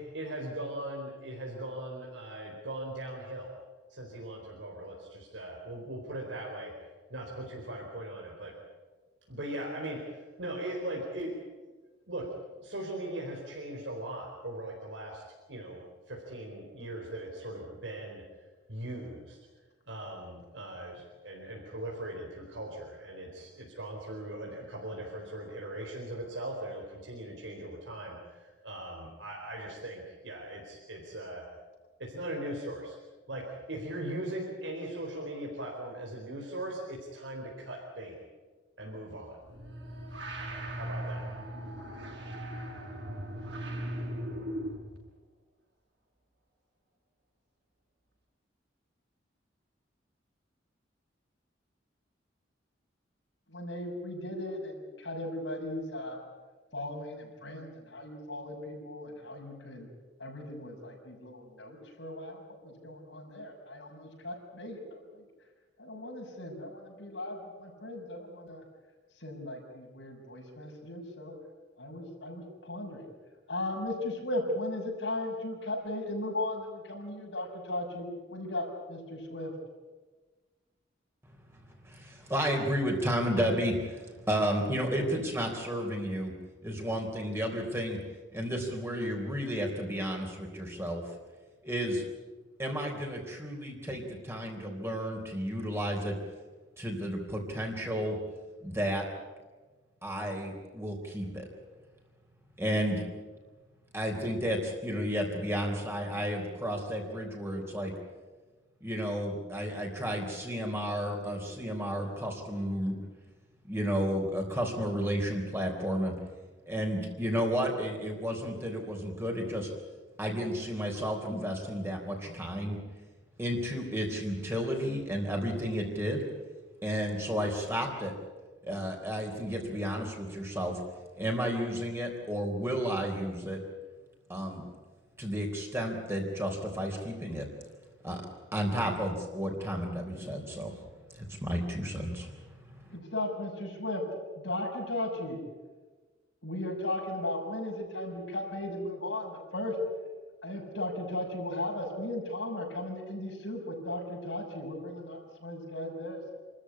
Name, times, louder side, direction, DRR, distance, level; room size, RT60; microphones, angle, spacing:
voice 1, 0.0-3.5 3.9-6.7 7.1-8.5 9.3-11.4 12.1-12.3 12.6-15.2 15.5-18.2 18.7-19.4 19.9-31.4 32.0-33.0 33.3-38.2 38.8-39.4 40.7-41.2, right 1 dB, 90° right, -2 dB, 4.5 m, -39 dB
sound 1, 39.4-45.0, right 1 dB, 65° right, 6.5 m, -38 dB
voice 2, 53.5-56.2 56.7-59.9 60.2-65.2 65.8-68.6 69.2-71.3 71.8-73.0 73.5-79.5 142.9-144.0 144.4-145.4 146.4-149.8 150.4-156.3, left 1 dB, 80° left, 0 dB, 6.5 m, -37 dB
voice 3, 81.8-86.3 86.6-88.0 88.3-91.1 91.6-92.0 92.6-96.2 96.8-98.2 98.6-99.1 100.0-101.5 102.6-103.0 103.9-107.9 108.8-113.0 113.6-116.1 116.7-119.7 120.2-122.8 123.4-126.2 126.8-128.1 128.6-130.8 131.2-133.6 134.3-134.6 135.2-137.5 138.0-138.2 138.5-140.7 141.1-142.9, equal, 15° right, 1 dB, 3.8 m, -32 dB
28.0 x 14.0 x 9.8 m, 1.3 s
head